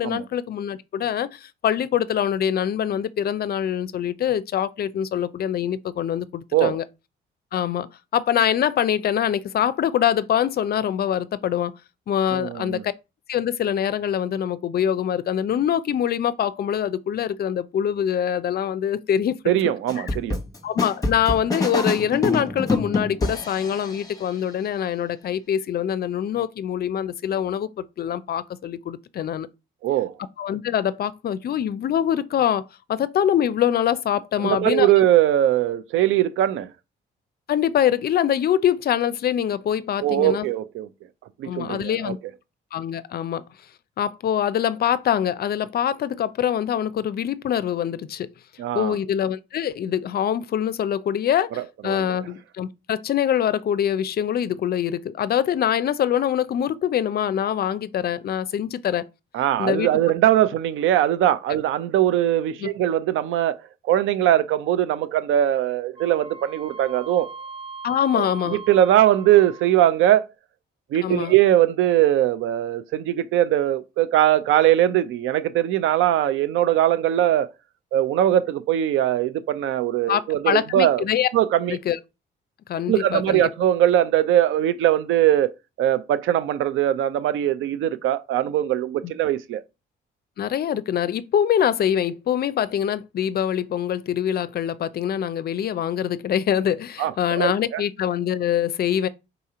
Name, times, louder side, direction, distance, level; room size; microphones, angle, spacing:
voice 1, 0.0-6.8 7.5-7.9 8.1-11.7 12.1-12.9 13.3-19.4 20.0-20.1 20.6-29.5 30.4-32.6 32.9-34.9 37.5-40.5 41.4-42.2 42.7-43.4 44.0-48.3 48.7-59.1 59.6-59.9 62.6-62.7 67.8-68.6 71.0-71.3 80.1-81.3 81.7-82.0 82.7-83.5 90.4-99.1, left 9 dB, 50° left, 0.4 m, -24 dB
voice 2, 12.3-12.8 19.5-20.4 29.8-30.1 34.4-36.7 40.0-40.9 41.4-42.2 48.6-49.0 51.5-52.1 59.3-63.6 63.8-67.3 68.1-70.3 70.9-77.5 77.9-81.0 81.3-81.8 82.9-85.5 85.8-89.6 97.0-97.8, right 12 dB, 80° right, 0.5 m, -21 dB
sound 1, 19.9-24.2, left 2 dB, 15° left, 1.0 m, -26 dB
Wind instrument woodwind instrument, 66.0-69.9, right 5 dB, 25° right, 0.6 m, -40 dB
4.0 x 2.8 x 4.8 m
cardioid pair, 90°, 20 cm